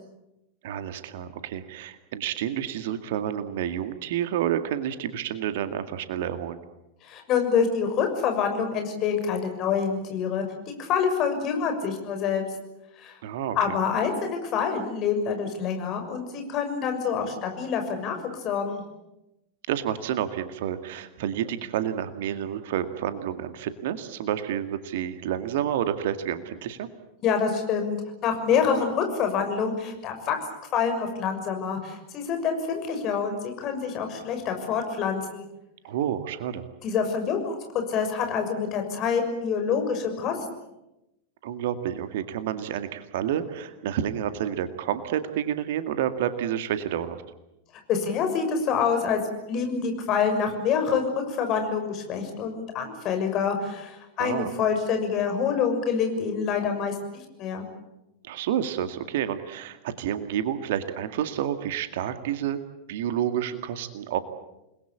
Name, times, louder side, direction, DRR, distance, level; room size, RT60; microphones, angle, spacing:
voice 1, 0.6-6.6 13.2-13.8 19.7-26.9 35.8-36.6 41.4-47.2 54.2-54.5 58.2-62.6 62.9-64.2, right 10 dB, 55° right, 10 dB, 2.0 m, -29 dB
voice 2, 7.0-10.4 10.8-12.4 13.0-13.1 13.5-18.2 18.4-18.8 27.2-30.4 30.7-35.5 36.8-40.3 47.9-49.2 49.5-56.9 57.4-57.6, left 6 dB, 35° left, 5 dB, 6.5 m, -26 dB
28.5 x 21.5 x 8.7 m, 0.93 s
figure-of-eight pair, 90°, 0 cm